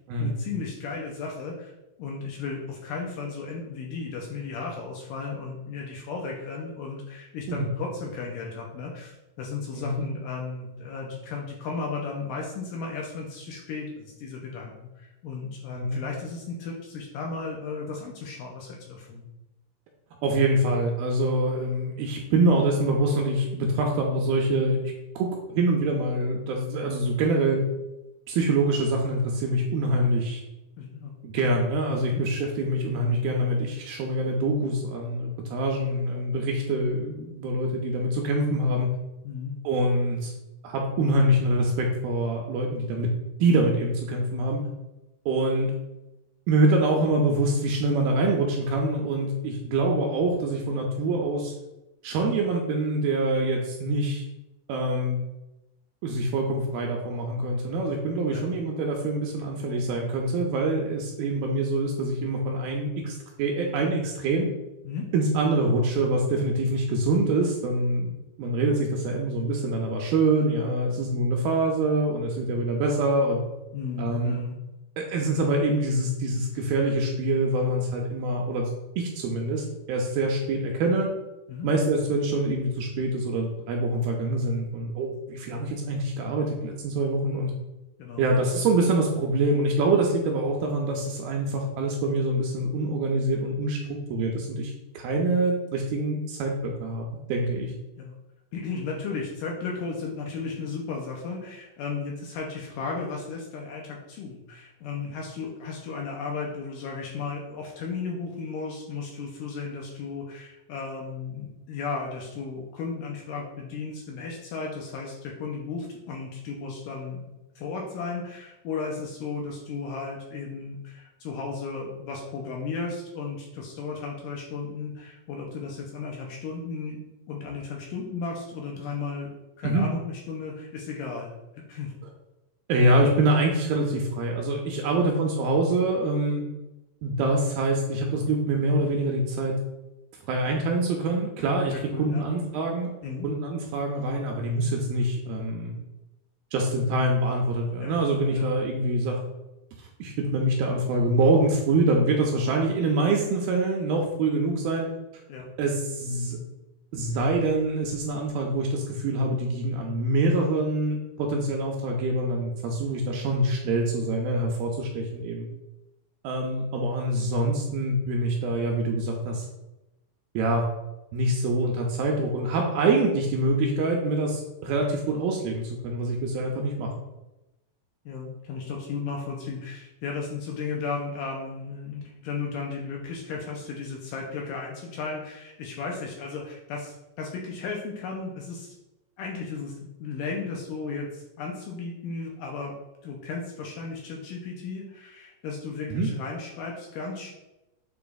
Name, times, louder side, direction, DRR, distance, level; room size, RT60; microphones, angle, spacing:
voice 1, 0.2-1.7 2.0-19.2 30.8-31.1 32.1-32.2 39.2-39.5 58.3-58.6 64.8-65.1 73.7-74.6 81.5-81.7 88.0-88.3 98.0-98.1 98.5-117.3 117.6-127.0 127.3-131.9 134.9-135.1 141.7-142.2 143.0-143.3 147.8-147.9 148.3-148.6 155.3-155.5 178.1-188.7 189.2-192.7 193.0-197.3, left 4 dB, 80° left, -1 dB, 2.0 m, -35 dB
voice 2, 9.8-10.1 15.7-16.0 20.2-24.8 25.2-27.6 28.3-30.4 31.2-38.9 39.6-40.3 40.6-43.1 43.4-44.7 45.3-45.7 46.5-51.5 52.0-54.2 54.7-55.2 56.0-64.5 65.1-73.4 74.0-74.4 75.0-78.7 79.0-81.1 81.6-87.5 88.2-97.7 129.6-129.9 132.7-136.5 137.0-139.6 140.3-142.9 143.2-145.8 146.5-149.2 150.0-154.9 155.6-156.4 156.9-165.5 166.2-169.5 170.4-170.7 171.1-176.9 195.9-196.1, right 2 dB, 80° right, 1 dB, 2.2 m, -25 dB
6.9 x 3.2 x 2.3 m, 0.97 s
omnidirectional pair, 4.4 m